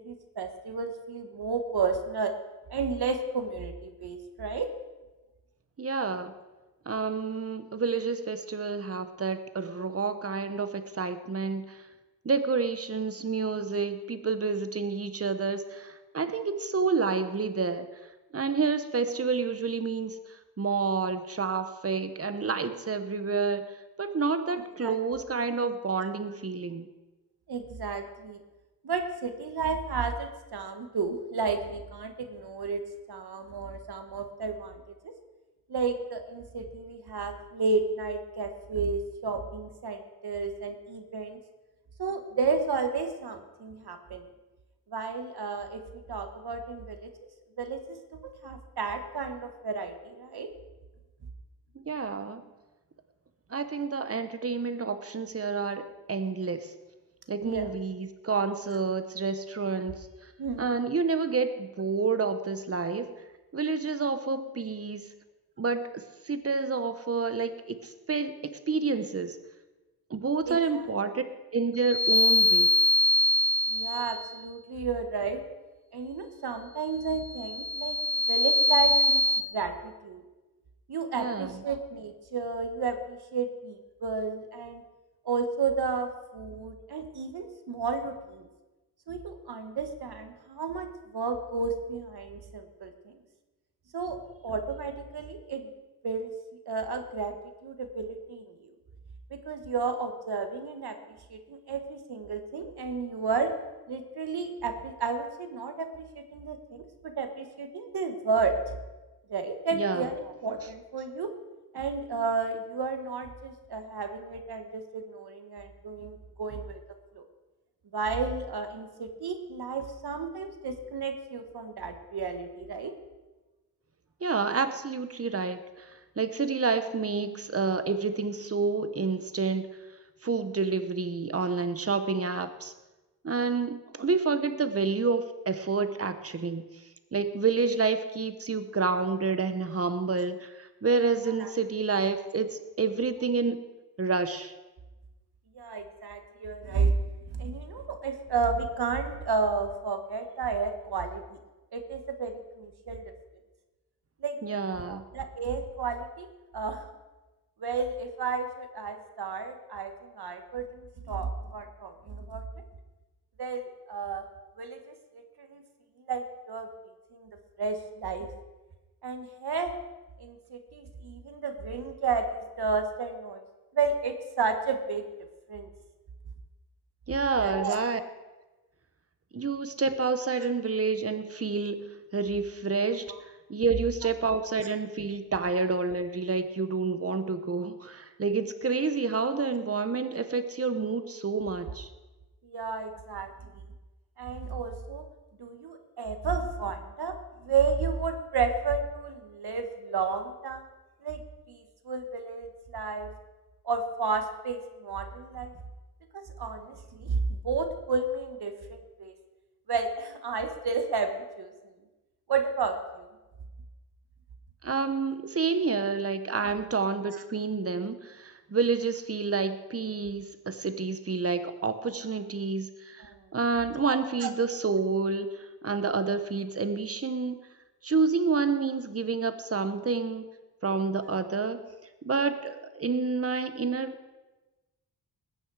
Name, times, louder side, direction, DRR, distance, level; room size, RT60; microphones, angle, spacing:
voice 1, 0.0-2.3 2.7-4.7 24.8-25.0 27.5-28.4 28.8-32.8 33.1-35.1 35.7-41.4 42.0-44.2 44.9-47.1 47.6-48.0 48.2-50.5 57.4-57.7 60.4-60.7 70.5-70.9 73.7-75.4 75.9-78.0 78.3-79.2 79.5-80.2 80.9-84.8 85.2-88.5 89.1-93.2 93.9-95.7 96.0-96.3 96.7-97.3 97.6-98.6 99.4-103.5 103.9-108.8 109.3-111.3 111.7-116.8 117.1-117.2 117.9-122.9 141.4-141.5 145.5-146.9 147.3-151.4 151.7-153.0 154.2-154.4 154.9-156.3 156.5-156.8 157.6-162.4 163.4-164.3 164.6-165.6 166.0-166.7 167.1-167.3 167.6-168.3 169.0-169.7 170.2-173.4 173.7-175.1 175.5-175.7 177.4-177.8 191.7-191.8 192.4-193.6 194.2-195.0 195.4-197.2 197.4-200.6 201.0-201.2 201.5-203.1 203.6-205.5 206.1-209.1 209.7-211.5 212.3-213.1 223.0-223.2 223.8-224.3, right 4 dB, 80° right, 7 dB, 1.6 m, -32 dB
voice 2, 5.8-6.3 6.9-11.8 12.2-17.9 18.3-20.2 20.6-23.6 24.0-26.9 51.7-52.4 53.5-55.8 56.1-56.7 57.3-60.0 60.6-63.1 63.5-65.1 65.6-69.4 70.1-71.2 71.5-72.7 81.1-81.6 109.7-110.1 124.2-125.9 126.2-129.7 130.2-132.7 133.2-136.7 137.1-143.6 144.0-144.5 154.4-155.0 177.1-178.0 179.3-181.8 182.1-183.0 183.5-191.9 214.6-223.0 223.3-227.4 227.8-230.3 230.6-231.6 232.0-234.1, right 4 dB, 40° right, 11 dB, 1.0 m, -29 dB
sound 1, 71.8-74.3 77.3-79.4, left 1 dB, 15° left, 0.4 m, -23 dB
20.5 x 9.8 x 4.9 m, 1.1 s
wide cardioid pair, 130°, 38 cm